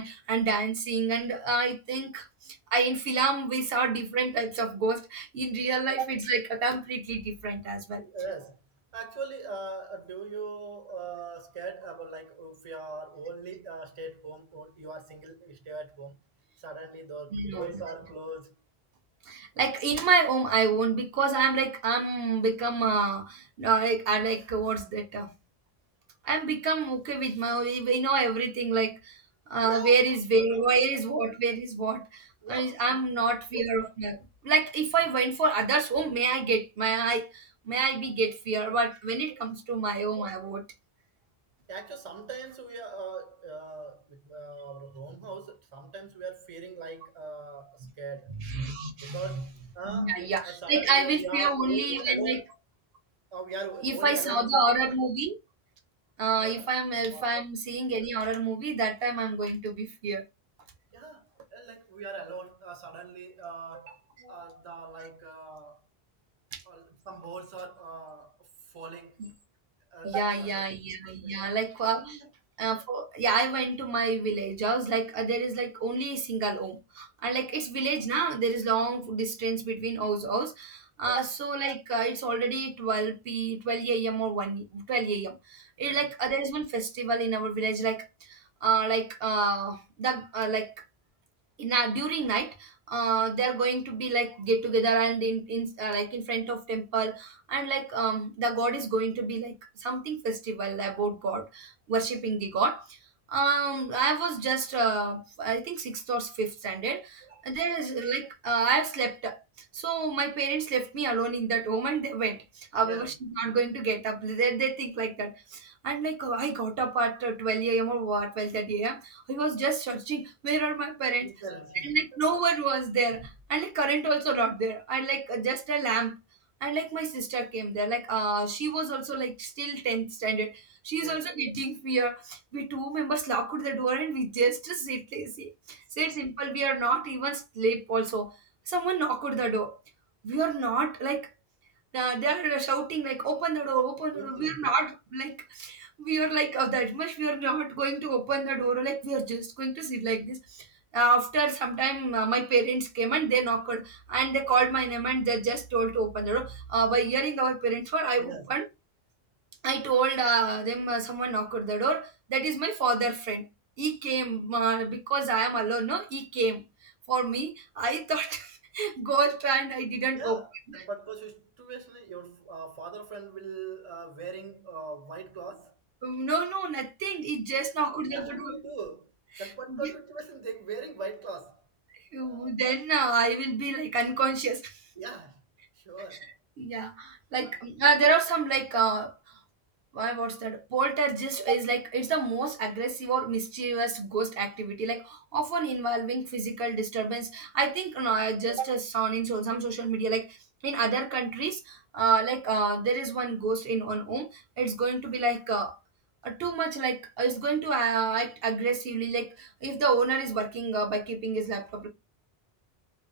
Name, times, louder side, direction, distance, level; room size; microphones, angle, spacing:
voice 1, 0.0-8.0 17.3-17.7 19.3-25.3 26.2-29.2 29.5-34.2 34.4-40.6 48.5-49.4 49.8-52.4 53.8-55.3 56.2-60.2 66.5-66.6 70.0-72.2 72.6-90.7 91.6-99.5 99.8-103.0 103.3-109.4 109.7-121.3 121.8-126.2 126.6-138.3 138.7-139.8 140.2-141.3 141.9-150.7 150.9-158.7 159.6-163.5 163.8-166.6 167.1-170.4 176.0-178.5 179.8-179.9 182.1-184.7 186.6-189.1 189.9-200.4 200.6-205.8 206.2-211.9, right 4 dB, 70° right, 0.8 m, -28 dB
voice 2, 8.0-8.6 8.9-16.2 16.6-18.6 29.6-30.2 30.5-30.7 32.4-33.1 38.0-38.3 39.3-39.5 41.7-48.3 49.0-50.2 50.4-52.5 53.3-55.0 56.4-56.7 57.1-57.4 60.9-65.8 66.7-69.2 69.9-70.7 71.2-71.5 71.9-72.3 77.4-77.7 77.9-78.3 81.2-81.3 85.8-86.1 107.2-107.9 112.8-113.2 121.2-122.2 131.0-131.2 136.0-136.1 144.1-144.7 158.2-158.5 170.1-175.8 177.8-179.1 179.4-181.6 182.2-182.6 185.0-185.4 185.7-186.3 187.4-187.6, right 4 dB, 40° right, 0.5 m, -40 dB
2.4 x 2.1 x 2.5 m
omnidirectional pair, 1.0 m